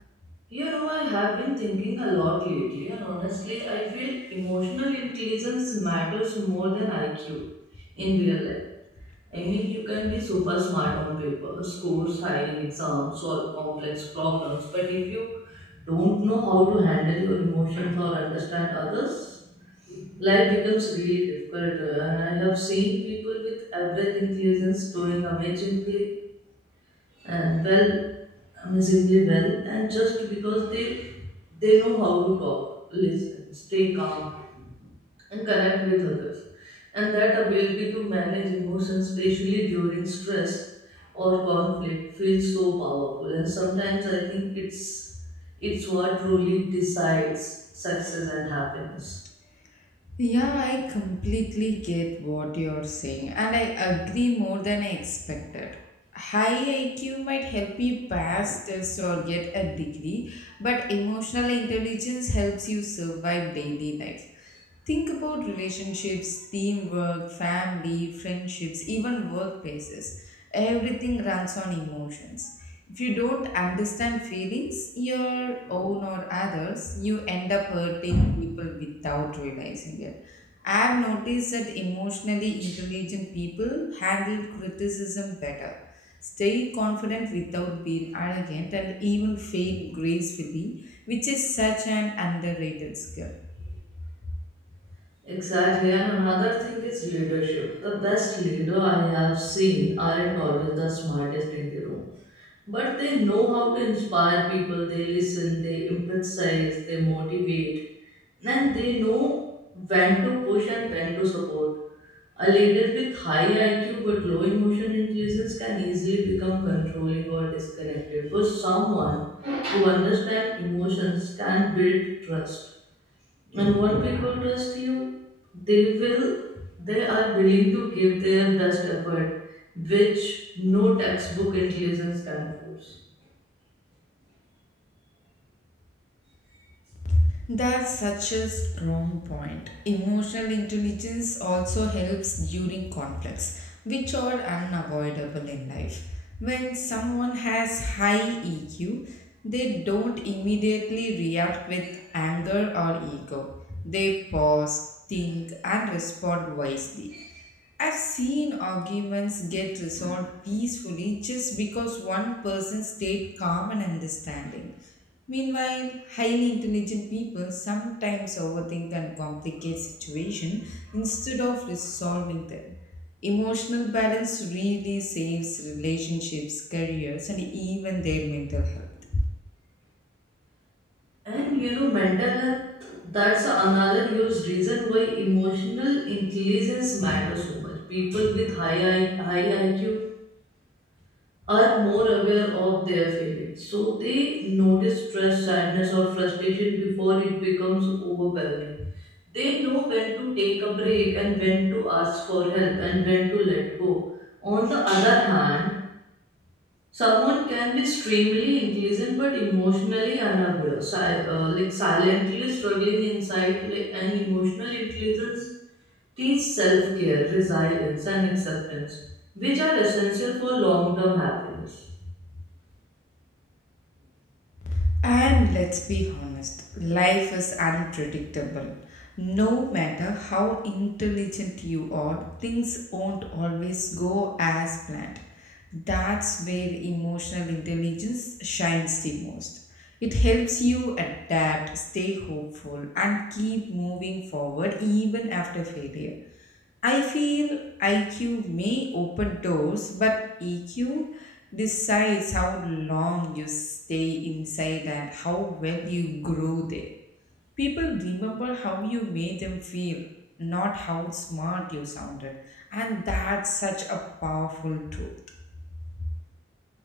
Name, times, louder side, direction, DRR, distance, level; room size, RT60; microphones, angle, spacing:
voice 1, 0.5-7.5 8.0-8.6 9.3-15.3 15.9-19.2 19.9-26.2 27.2-28.0 28.5-31.1 31.6-33.4 33.7-34.5 35.3-36.3 36.6-40.6 41.1-45.0 45.6-47.5 47.8-49.1 78.1-78.4 95.2-102.0 102.7-107.8 108.4-109.4 109.7-111.7 112.4-122.6 123.5-125.1 125.5-126.4 126.8-129.3 129.7-132.7 157.1-157.3 160.0-160.1 181.2-190.0 191.5-198.7 199.3-204.0 204.4-205.7 206.9-215.5 216.2-219.0 219.3-221.7, equal, 35° right, -8 dB, 1.2 m, -24 dB
voice 2, 50.2-55.7 56.1-64.2 64.9-70.1 70.5-72.5 73.0-80.1 80.6-85.7 86.4-90.7 91.1-93.3 137.1-137.2 137.5-146.0 146.4-149.2 149.4-153.5 153.8-154.8 155.1-157.1 157.8-164.7 165.3-172.7 173.2-178.7 224.7-235.1 235.4-239.5 240.0-246.1 246.8-256.8 257.6-260.1 260.4-265.1, left 1 dB, 40° left, 2 dB, 0.4 m, -28 dB
2.9 x 2.7 x 3.2 m, 0.86 s
head